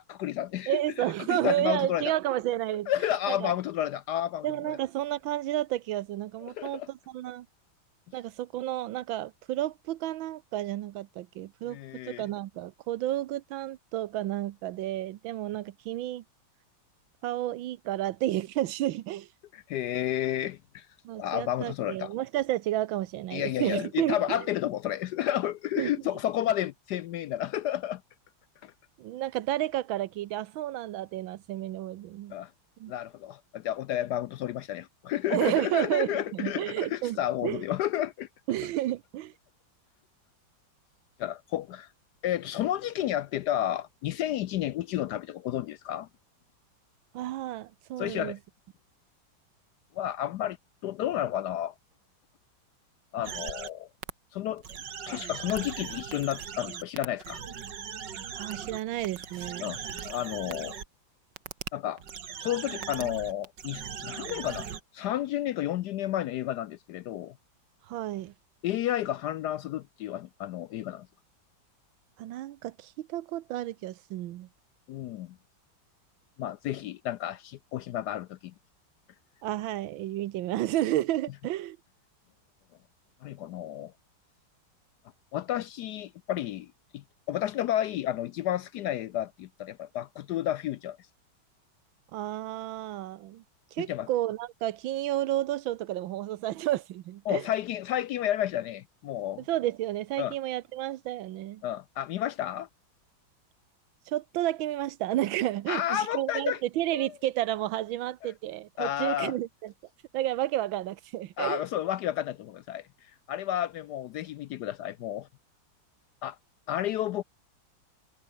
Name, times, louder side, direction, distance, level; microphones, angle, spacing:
voice 1, 0.0-0.8 1.3-2.1 2.9-4.8 6.4-6.9 11.7-12.2 19.5-20.9 21.2-22.1 23.3-28.0 28.6-28.7 32.3-32.5 32.9-38.3 41.2-41.9 42.2-46.1 48.0-48.4 50.0-50.6 50.8-51.7 53.1-53.9 54.3-54.6 55.1-57.4 59.6-60.8 61.7-62.0 62.4-64.7 64.9-67.3 68.6-71.1 74.9-75.3 76.4-78.5 83.2-83.9 85.3-86.7 86.9-91.0 93.8-94.1 97.3-99.4 100.2-100.3 101.6-102.7 105.7-106.6 106.9-107.1 108.2-108.3 108.8-109.3 111.4-112.9 113.3-115.3 116.2-116.4 116.7-117.2, left 12 dB, 70° left, 1.0 m, -31 dB
voice 2, 0.7-2.9 3.3-3.5 4.4-7.5 8.1-11.8 12.1-16.2 17.2-19.3 21.0-24.5 25.8-26.0 29.0-32.4 32.8-32.9 35.3-37.6 38.5-39.3 47.1-48.4 58.3-59.6 67.9-68.3 72.2-74.5 79.4-81.8 92.1-93.4 93.7-97.5 99.5-101.6 104.1-109.7 110.1-111.6, right 14 dB, 80° right, 1.5 m, -31 dB
sound 1, 53.2-53.7 54.0-54.1 54.6-60.9 61.4-61.7 62.0-64.8, right 7 dB, 65° right, 2.3 m, -39 dB
omnidirectional pair, 2.1 m